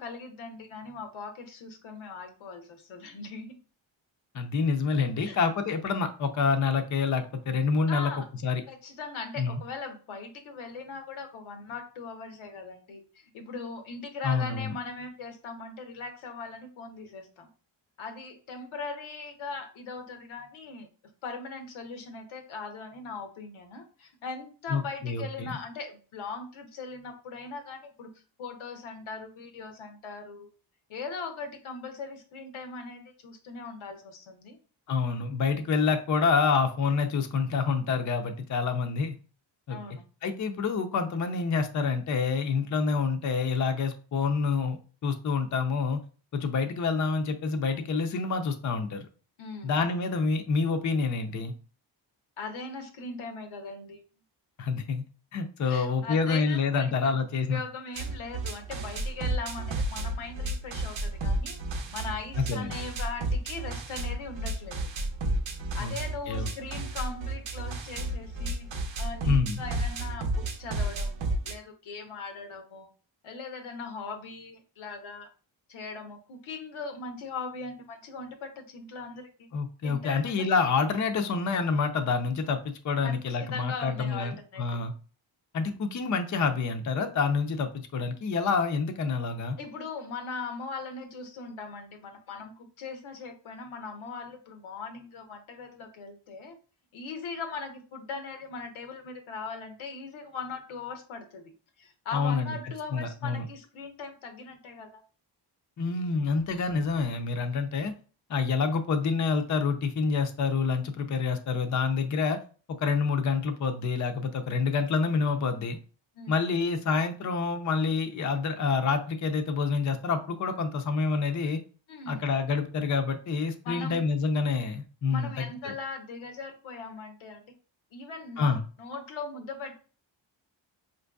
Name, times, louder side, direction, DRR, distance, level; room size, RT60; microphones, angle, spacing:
voice 1, 0.0-3.5 5.2-5.4 7.9-8.2 8.7-17.5 18.0-20.9 21.2-28.1 28.4-30.5 30.9-34.6 39.7-40.0 49.4-49.8 52.4-54.0 55.7-57.1 57.5-61.6 61.9-64.9 65.7-68.7 69.0-72.9 73.2-75.3 75.7-79.5 79.8-80.4 83.0-83.1 83.4-84.6 89.6-96.6 96.9-101.5 101.8-105.0 116.2-116.4 121.9-122.2 123.6-124.0 125.1-127.5 127.9-129.8, left 4 dB, 80° left, 5 dB, 0.8 m, -40 dB
voice 2, 4.3-8.1 8.4-8.6 9.4-9.6 14.2-14.7 24.7-25.6 34.9-39.2 39.7-39.8 40.2-46.0 46.3-49.1 49.6-51.5 54.6-55.0 55.3-57.6 62.4-62.8 65.8-65.9 66.3-66.8 69.3-69.6 79.5-84.9 85.5-89.6 102.1-102.5 102.9-103.4 105.8-107.9 108.3-112.4 112.8-115.8 116.3-121.6 122.1-125.7 128.4-128.6, left 5 dB, 40° left, 6 dB, 0.5 m, -27 dB
sound 1, 58.0-71.6, right 2 dB, 65° right, 0.7 m, -32 dB
4.3 x 2.6 x 2.2 m, 0.38 s
cardioid pair, 75°, 48 cm